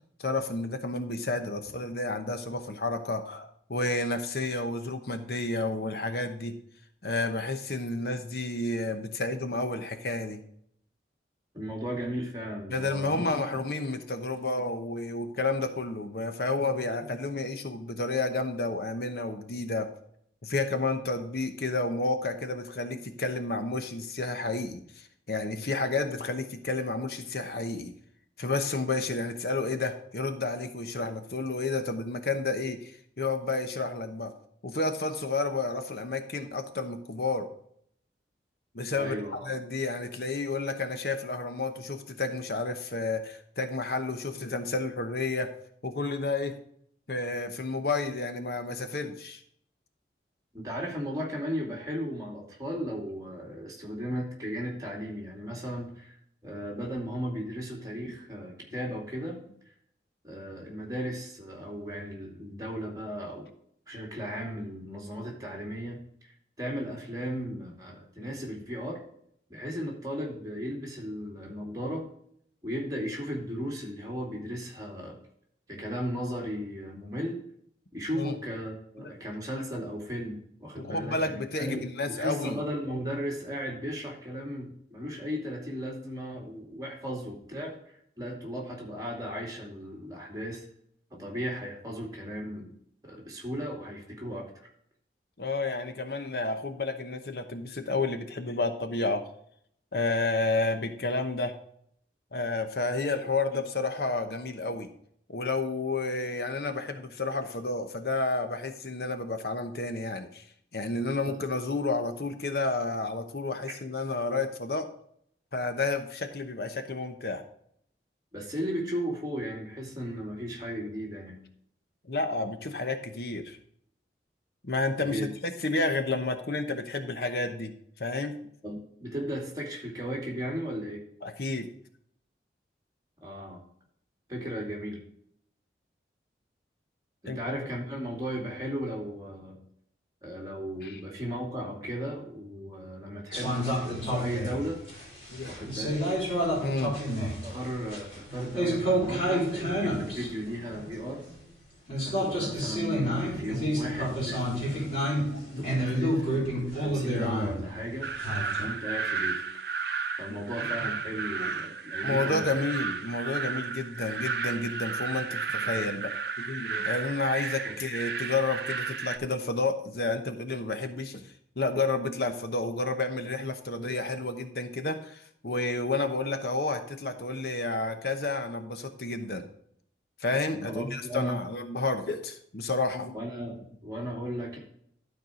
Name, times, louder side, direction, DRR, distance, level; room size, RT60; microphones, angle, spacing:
voice 1, 0.2-6.6 7.0-10.4 12.7-19.9 20.4-27.9 28.4-34.3 34.6-37.5 38.7-39.2 39.4-45.5 45.8-46.6 47.1-49.4 68.2-68.3 78.2-78.3 79.0-79.1 80.8-82.6 95.4-99.3 99.9-101.5 102.3-104.9 105.3-110.4 110.7-114.9 115.5-117.4 122.1-123.6 124.6-127.7 128.0-128.4 131.2-131.7 134.4-134.5 137.3-137.4 140.8-141.0 145.3-145.5 146.6-147.0 155.0-155.8 160.3-160.9 161.4-161.5 162.0-166.1 166.4-179.5 180.2-183.1, left 3 dB, 65° left, 8 dB, 0.9 m, -31 dB
voice 2, 11.5-13.6 39.0-39.5 50.5-56.2 56.4-59.4 60.2-63.5 63.9-69.0 69.5-72.1 72.6-75.2 75.7-77.4 77.9-90.7 91.1-92.7 93.0-94.5 111.2-111.4 118.3-121.4 125.0-125.3 128.6-131.0 133.2-133.6 134.3-135.0 137.2-139.6 140.2-144.8 145.4-146.0 147.4-151.2 152.0-155.0 155.6-158.1 158.6-159.5 160.2-162.5 162.9-163.0 167.7-167.8 180.7-181.4 183.1-184.6, equal, 20° right, -1 dB, 2.4 m, -36 dB
sound 1, 143.3-151.4 151.9-158.7, equal, 30° left, 4.0 m, -30 dB
sound 2, 158.0-169.2, right 5 dB, 65° right, 0.7 m, -33 dB
12.0 x 4.7 x 5.0 m, 0.67 s
head